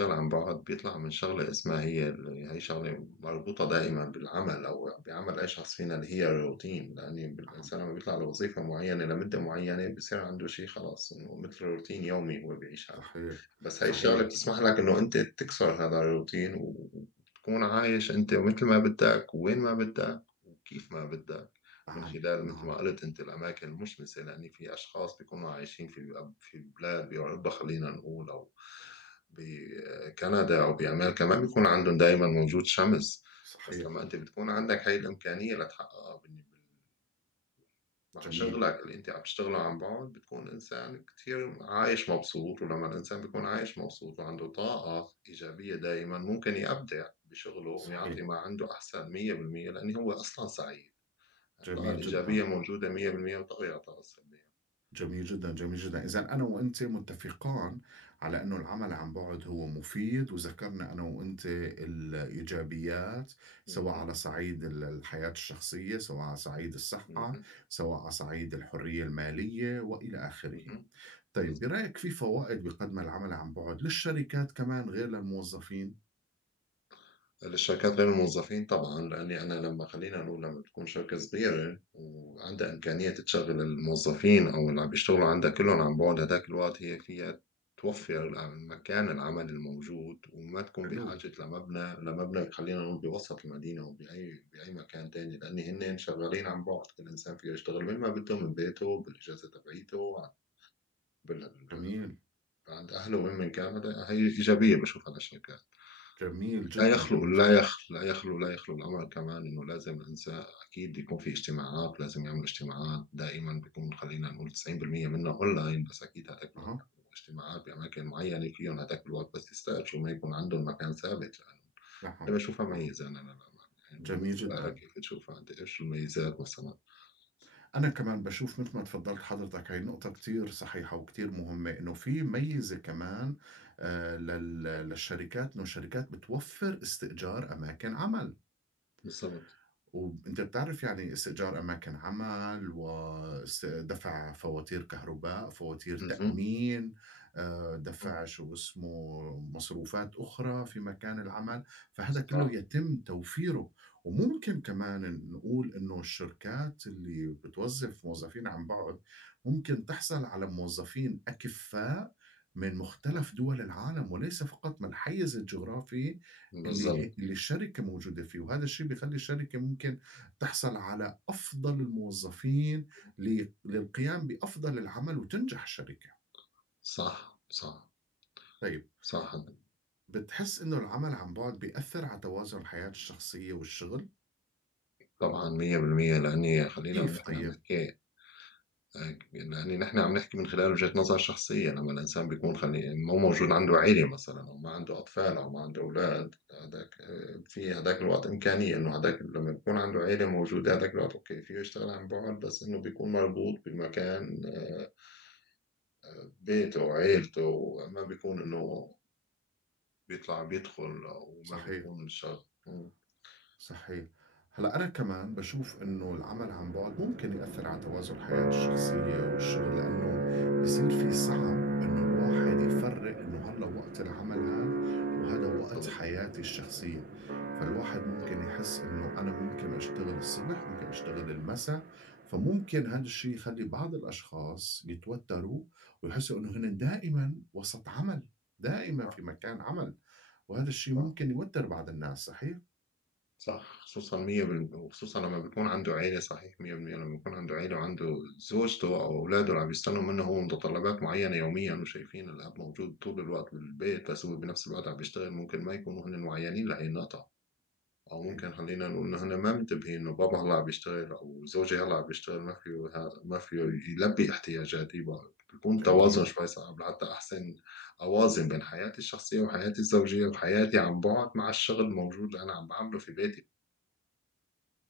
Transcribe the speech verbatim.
عن بُعد بيطلع من شغلة اسمها هي ال هي شغلة مربوطة دائمًا بالعمل أو بعمل أشخاص فينا اللي هي الروتين، لأن الإنسان لمّا بيطلع لوظيفة معيّنة لمدة معيّنة بصير عنده شي خلاص إنه متل روتين يومي هو بيعيشها، صحيح، بس هاي الشغلة صحيح، بتسمح لك إنه أنت تكسر هذا الروتين و وتكون عايش أنت متل ما بدك، ووين ما بدك، وكيف ما بدك، من نعم، خلال متل ما نعم، قُلت أنت الأماكن المشمسة، لأن في أشخاص بيكونوا عايشين في أب في بلاد بأوروبا خلّينا نقول أو بكندا أو بأمريكا ما بيكون عندهم دايمًا موجود شمس، بس صحيح، لمّا أنت بتكون عندك هاي الإمكانية لتحققها بال بال مع جميل، شغلك اللي أنت عم تشتغله عن بُعد، بتكون إنسان كتير عايش مبسوط، ولمّا الإنسان بيكون عايش مبسوط وعنده طاقة إيجابية دايمًا ممكن يبدع بشغله ويعطي صحيح، ما عنده أحسن مية بالمية لأن هو أصلًا سعيد، الطاقة جميل الإيجابية جدًا. موجودة مية بالمية وطاغية على الطاقة السلبية. جميل جدًا، جميل جدًا. إذًا أنا وأنتِ متفقان على إنه العمل عن بُعد هو مفيد، وذكرنا أنا وأنتِ الإيجابيات سواء على اهم، صعيد ال الحياة الشخصية، سواء على صعيد الصحة، اهم، سواء على صعيد الحرية المالية وإلى آخره. اهم، طيب بالضبط. برأيك في فوائد بيقدمها العمل عن بُعد للشركات كمان غير للموظفين؟ للشركات غير الموظفين طبعًا، لإني أنا لمّا خلّينا نقول لمّا تكون شركة صغيرة وعندها إمكانية تشغّل الموظفين أو اللي عم بيشتغلوا عندها كلّن عن بُعد، هيداك الوقت هي فيها توفّر الأ مكان العمل الموجود وما تكون حلو، بحاجة لمبنى لمبنى خلّينا نقول بوسط المدينة أو بأي بأي مكان تاني، لإن هنّن شغّالين عن بُعد، كل إنسان فيه يشتغل وين ما بده من بيته، بالإجازة تبعيته، بال جميل، عند أهله وين من كان، هذا هي إيجابية باشوفها للشركات. جميل لا جدًا، يخلو جميل لا جدًا. يخ لا يخلو لا يخلو الأمر كمان إنه لازم الإنسان أكيد يكون في اجتماعات، لازم يعملوا اجتماعات دائمًا بيكون خلّينا نقول تسعين بالمية منها online بس أكيد هداك الوقت أها، يعملوا اجتماعات بأماكن معيّنة فيهم هداك الوقت بس يستأجروا ما يكون عندهم مكان ثابت، لإنه أنا نعم، باشوفها نعم، ميزة أنا للأمانة يعني ما جميل بعرف رأيك جدًا. كيف بتشوفها أنت، إيش المميزات مثلًا؟ أنا كمان باشوف متل ما تفضّلت حضرتك هاي نقطة كتير صحيحة وكتير مهمة، إنه في ميزة كمان آآ لل للشركات، إنه الشركات بتوفّر استئجار أماكن عمل. بالضبط، وأنت بتعرف يعني استئجار أماكن عمل واست دفع فواتير كهرباء، فواتير اهم، تأمين، آآ اهم، دفع شو اسمه مصروفات أخرى في مكان العمل، فهذا كله صح، يتم توفيره، وممكن كمان نقول إنه الشركات اللي بتوظّف موظفين عن بُعد ممكن تحصل على موظفين أكفاء من مختلف دول العالم، وليس فقط من الحيز الجغرافي اللي هي بالضبط، اللي الشركة موجودة فيه، وهذا الشيء بيخلّي الشركة ممكن تحصل على أفضل الموظفين ل للقيام بأفضل العمل وتنجح الشركة. صح، صح، طيب صح. بتحس إنه العمل عن بُعد بيأثّر على توازن الحياة الشخصية والشغل؟ طبعًا مية بالمية لإني خلّينا كيف نحن عم طيب؟ نحكي آآ يعني نحن عم نحكي من خلال وجهة نظر شخصية، لمّا الإنسان بيكون خلي مو موجود عنده عيلة مثلًا أو ما عنده أطفال أو ما عنده أولاد، هداك آآ في هداك الوقت إمكانية إنه هداك لمّا بيكون عنده عيلة موجودة هداك الوقت أوكي فيه يشتغل عن بُعد، بس إنه بيكون مربوط بمكان آآ بيته وعيلته، ما بيكون إنه بيطلع بيدخل أو ما صحيح. بيكون شغ إمم، صحيح. هلأ أنا كمان باشوف إنه العمل عن بُعد ممكن يأثّر على توازن الحياة الشخصية والشغل، لإنه بصير في صعب إنه الواحد يفرّق إنه هلّأ وقت العمل هاد وهذا وقت بالضبط، حياتي الشخصية، فالواحد ممكن بالضبط، يحس إنه أنا ممكن أشتغل الصبح، ممكن أشتغل المسا، فممكن هاد الشي يخلّي بعض الأشخاص يتوتّروا ويحسّوا إنه هنن دائمًا وسط عمل، دائمًا صح، في مكان عمل، وهذا الشي صح. ممكن يوتّر بعض الناس، صحيح؟ صح، خصوصًا مية بالم وخصوصًا لمّا بيكون عنده عيلة صحيح مية بالمية لمّا يكون عنده عيلة وعنده زوجته أو أولاده اللي عم يستنوا منه هو متطلبات معيّنة يوميًا وشايفين الأب موجود طول الوقت بالبيت، بس هو بنفس الوقت عم بيشتغل ممكن ما يكونوا هُنن واعيين لهي النقطة، أو ممكن خلّينا نقول إنه هُنن ما منتبهين إنه بابا هلأ عم بيشتغل أو زوجي هلأ عم بيشتغل ما فيو ه ما فيو يلبي احتياجاتي، ب بيكون التوازن جميل، شوي صعب لحتى أحسن أوازن بين حياتي الشخصية وحياتي الزوجية وحياتي عن بُعد مع الشغل الموجود اللي أنا عم باعمله في بيتي.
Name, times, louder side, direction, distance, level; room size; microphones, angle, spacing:
voice 1, 0.0-13.0 13.3-17.1 17.4-20.2 20.5-36.4 38.1-50.8 51.8-54.0 63.7-64.0 67.1-67.4 70.5-70.8 71.4-71.5 76.9-77.0 77.4-87.4 87.8-100.3 101.2-101.8 102.7-106.1 106.8-116.7 117.3-121.3 121.8-123.4 123.9-127.1 134.7-134.8 139.0-139.4 146.0-146.4 148.0-148.2 152.3-152.5 166.5-167.1 176.8-177.8 178.4-178.5 179.1-179.5 185.2-187.9 188.2-188.6 188.9-205.3 206.0-208.9 210.1-212.4 212.7-212.9 213.2-213.4 225.7-225.9 228.2-228.3 239.0-239.1 241.0-241.1 243.4-257.2 258.1-265.3 265.6-273.4, left 4 dB, 50° left, 0.4 m, -32 dB
voice 2, 13.0-13.4 13.9-14.2 21.9-22.2 22.4-22.7 33.5-33.9 38.2-38.6 47.8-48.2 51.6-52.4 54.9-75.9 90.8-91.2 101.7-102.1 106.2-107.3 116.6-116.8 122.0-122.3 122.7-122.9 124.0-124.8 127.5-138.3 139.1-139.5 139.9-176.1 178.6-178.8 180.1-184.1 186.9-187.5 211.4-211.9 213.6-238.2 238.6-242.6 258.3-258.4 265.8-266.2, right 2 dB, 75° right, 0.9 m, -36 dB
sound 1, 215.5-231.7, right 2 dB, 45° right, 0.4 m, -33 dB
4.7 x 2.2 x 2.5 m
head